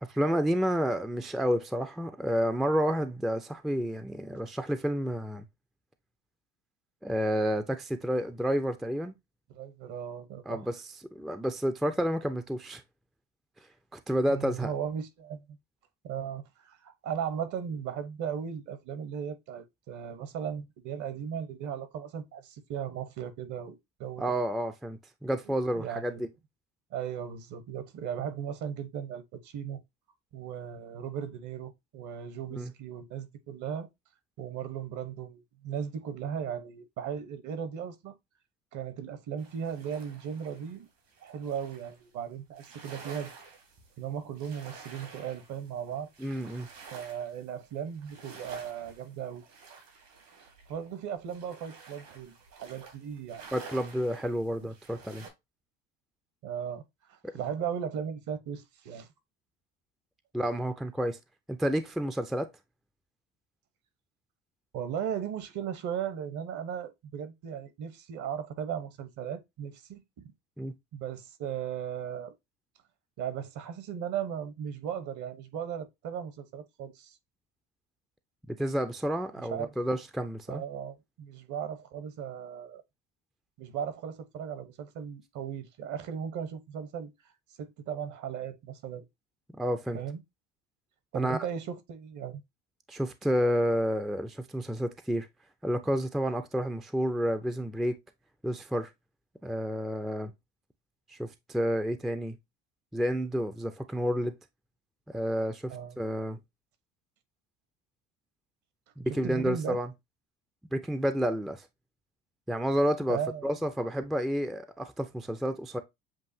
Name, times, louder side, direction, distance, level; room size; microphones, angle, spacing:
voice 1, 0.0-5.4 7.0-9.1 10.5-10.8 11.1-12.8 13.9-14.7 24.2-26.3 32.6-32.7 46.2-46.7 53.5-55.2 57.2-57.3 60.3-61.2 61.5-62.5 70.6-70.7 78.5-80.6 89.5-90.0 91.1-91.5 92.9-95.3 95.6-98.0 98.4-98.9 99.4-100.3 101.1-102.4 102.9-104.3 105.1-106.4 109.0-109.9 110.7-111.7 112.5-115.8, equal, ahead, 0.4 m, -30 dB
voice 2, 9.5-10.7 14.3-15.4 16.0-24.2 25.5-26.2 26.9-29.8 30.3-33.9 34.4-38.1 38.7-40.9 41.2-43.3 44.0-46.1 46.9-49.4 50.7-53.5 56.4-59.1 64.7-70.0 70.9-72.3 73.2-77.2 79.5-79.7 80.5-82.8 83.6-87.1 87.6-89.0 89.9-90.2 91.1-92.4 105.7-105.9 109.2-109.8 113.1-113.5, right 8 dB, 55° right, 1.1 m, -37 dB
sound 1, 39.4-42.1 42.6-55.3, right 5 dB, 75° right, 2.6 m, -51 dB
7.6 x 2.5 x 2.7 m
supercardioid pair, 95°, 35 cm